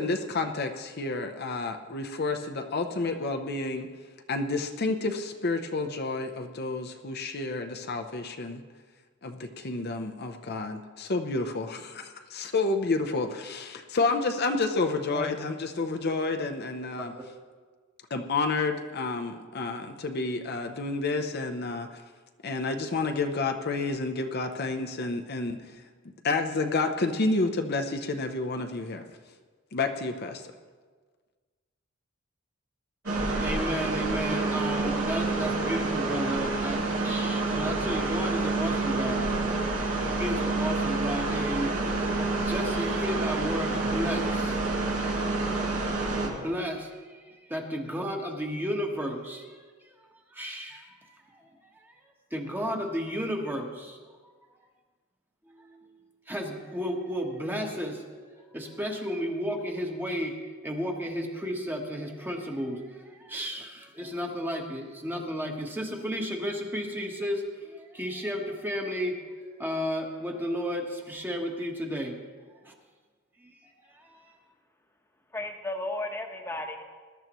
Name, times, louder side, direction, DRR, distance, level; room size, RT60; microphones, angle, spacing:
voice 1, 0.0-3.9 4.3-8.6 9.2-17.1 18.1-22.0 22.4-25.6 26.2-29.1 29.7-30.4, left 3 dB, 50° left, 5 dB, 0.7 m, -30 dB
voice 2, 33.0-41.7 42.2-44.6 46.2-49.5 50.3-51.4 52.3-54.0 55.5-55.8 56.3-60.3 60.6-72.2 72.6-72.7 73.4-74.2, equal, 10° right, 1 dB, 1.3 m, -33 dB
sound 1, 33.1-46.3, right 3 dB, 80° right, 2.5 m, -28 dB
voice 3, 75.3-76.8, left 2 dB, 10° left, 3 dB, 1.1 m, -34 dB
20.5 x 12.0 x 3.1 m, 1.5 s
head